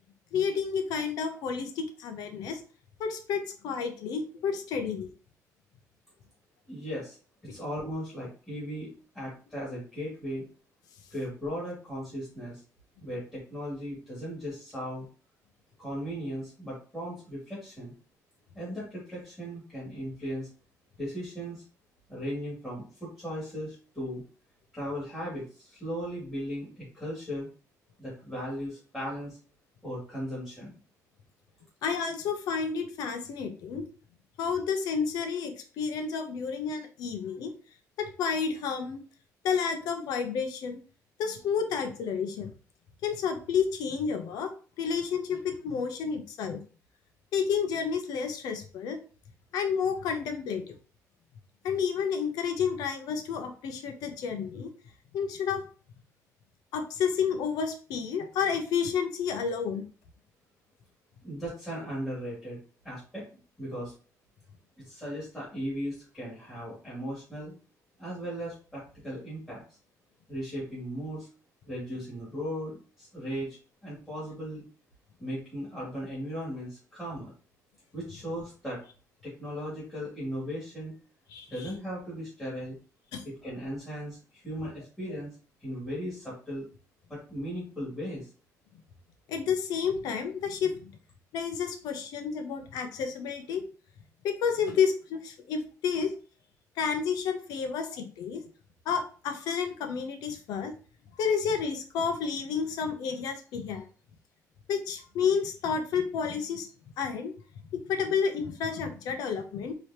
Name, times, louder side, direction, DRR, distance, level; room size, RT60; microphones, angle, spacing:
voice 1, 0.3-2.6 3.0-5.1 31.8-33.9 34.4-37.5 38.0-39.0 39.4-40.8 41.2-42.5 43.0-44.5 44.8-46.6 47.3-49.0 49.5-50.7 51.6-54.7 55.1-55.6 56.7-59.8 81.3-81.7 83.1-83.2 89.3-90.7 91.3-93.6 94.2-96.1 96.8-98.4 98.9-100.7 101.2-103.9 104.7-106.7 107.0-107.3 107.7-109.7, left 6 dB, 90° left, 6 dB, 0.8 m, -30 dB
voice 2, 6.7-7.2 7.5-10.4 11.1-12.6 13.0-15.0 15.8-17.9 18.5-20.5 21.0-21.6 22.1-24.2 24.7-27.5 28.0-29.4 29.8-30.8 61.2-62.6 62.8-63.2 63.6-63.9 64.8-67.5 68.0-69.6 70.3-71.3 71.7-74.6 75.2-77.3 77.9-78.8 79.2-80.9 81.5-82.7 83.2-85.3 85.6-86.7 87.1-88.3, equal, 10° left, -9 dB, 2.3 m, -37 dB
4.9 x 3.0 x 2.9 m, 0.38 s
cardioid pair, 160°, 6 cm